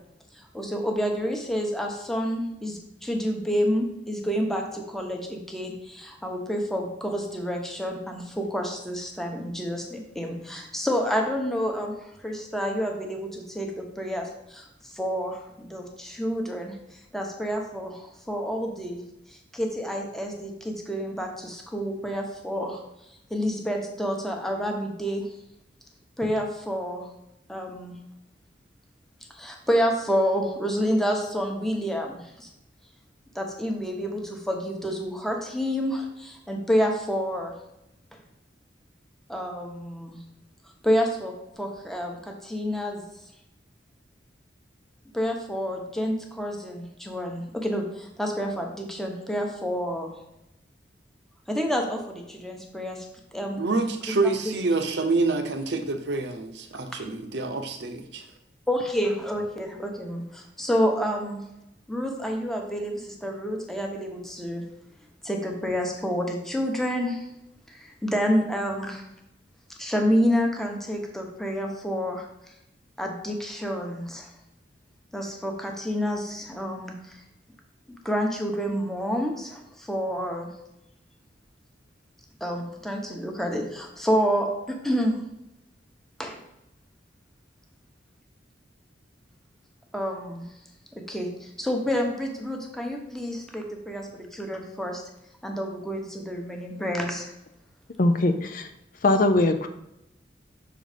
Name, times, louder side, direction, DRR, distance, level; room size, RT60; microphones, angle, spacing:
voice 1, 0.5-16.8 17.1-19.0 19.5-22.8 23.3-25.3 26.2-27.1 27.5-27.9 29.3-32.5 33.3-37.5 39.3-40.2 40.8-43.0 45.1-50.1 51.5-53.1 53.3-53.6 58.7-61.4 61.9-64.6 65.2-67.2 67.7-69.0 69.8-72.3 73.0-74.3 75.1-77.2 77.9-80.5 82.4-85.2 86.2-86.4 89.9-90.5 90.9-95.0 95.4-97.3, equal, ahead, 1 dB, 1.0 m, -29 dB
voice 2, 53.6-58.3, right 3 dB, 65° right, 7 dB, 0.8 m, -27 dB
voice 3, 98.0-98.7 99.0-99.7, left 2 dB, 50° left, 7 dB, 0.6 m, -21 dB
6.4 x 3.9 x 5.1 m, 0.86 s
head